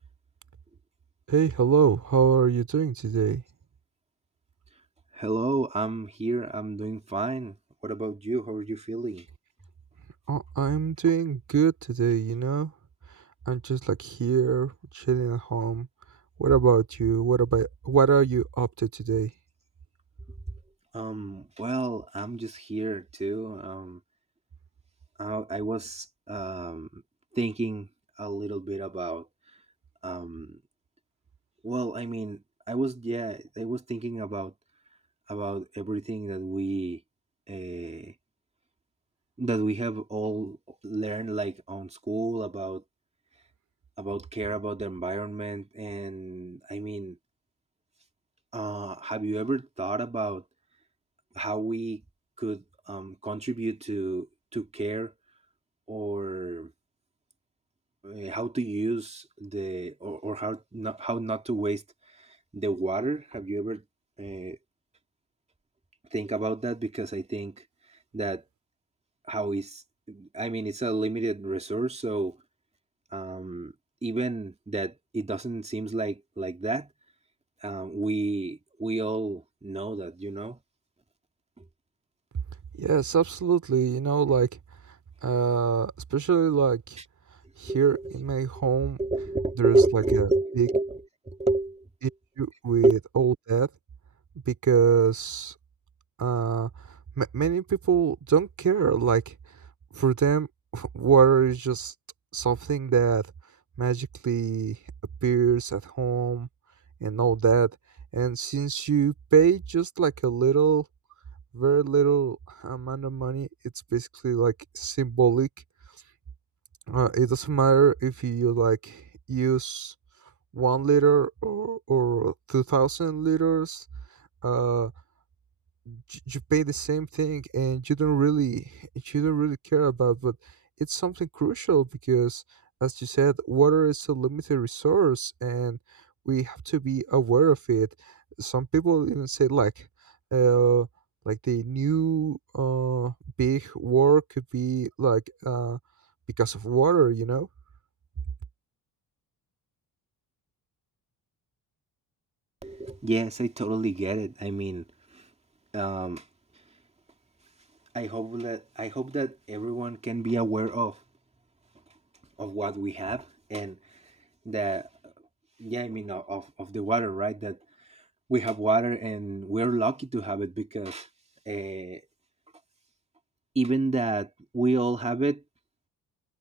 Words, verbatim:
Hey, hello. How are you doing today? Hello, I'm here. I'm doing fine. What about you? How are you feeling? Oh, I'm doing good today, you know? I'm just like here, chilling at home. What about you? What about what are you up to today? Um, well, I'm just here too. Um, I, I was um thinking a little bit about um well, I mean, I was yeah, I was thinking about about everything that we uh that we have all learned like on school about about care about the environment. And I mean, uh have you ever thought about how we could um, contribute to to care, or uh, how to use the or, or how not how not to waste the water? Have you ever uh, think about that? Because I think that how is I mean, it's a limited resource. So um, even that it doesn't seems like like that, um, we we all know that, you know. Yes, absolutely. You know, like uh especially like here in my home there's like a big issue with all that because uh m- many people don't care like for them water is just something that magically appears at home and all that, and since you pay just like a little very little amount of money, it's basically like symbolic. Uh, it doesn't matter if you like use one liter or, or two thousand liters. uh j- you pay the same thing and you don't really you don't really care about, but it's something crucial because as you said, water is a limited resource and we have to be aware of it. Some people even say like uh like the new uh big war could be like uh because of water, you know. Yes, I totally get it. I mean, um, I hope that I hope that everyone can be aware of of what we have, and that yeah, I mean, of of the water, right? That we have water and we're lucky to have it, because uh, even that we all have it,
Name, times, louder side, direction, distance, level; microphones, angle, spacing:
voice 1, 1.3-3.4 10.3-12.7 13.5-15.9 16.4-19.3 82.8-84.5 85.2-87.0 87.6-89.0 89.6-90.3 90.6-90.7 92.4-93.7 94.5-95.5 96.2-96.7 97.2-99.3 99.9-100.5 100.7-101.9 102.3-103.2 103.8-104.8 105.2-106.5 107.0-107.7 108.1-110.8 111.5-113.5 113.9-115.5 116.9-119.0 119.3-119.9 120.5-123.8 124.4-124.9 125.9-128.6 129.0-130.3 130.9-132.4 132.8-135.8 136.3-137.9 138.4-139.7 140.3-140.9 141.3-143.1 143.4-145.8 146.4-147.5, right 7 dB, 45° right, 2.7 m, -24 dB
voice 2, 5.1-7.5 7.8-9.3 20.9-24.0 25.2-27.0 27.3-27.9 28.2-29.2 30.0-30.5 31.6-32.4 32.7-34.5 35.3-37.0 37.5-38.1 39.4-40.6 40.8-42.8 44.0-47.2 48.5-50.4 51.4-52.0 52.4-54.3 54.5-55.1 55.9-56.7 58.0-61.8 62.2-62.3 62.5-63.8 64.2-64.6 66.1-67.6 68.1-68.4 69.3-69.8 70.1-72.4 73.1-73.7 74.0-76.9 77.6-80.6 81.6-81.7 87.7-88.2 89.0-91.8 92.8-92.9 152.6-154.8 155.1-155.3 155.7-156.2 157.9-161.0 162.4-164.0 164.4-165.1 165.6-167.6 167.9-168.0 168.3-171.1 171.5-172.0 173.6-175.4, right 2 dB, 15° right, 2.5 m, -30 dB
cardioid pair, 75°, 41 cm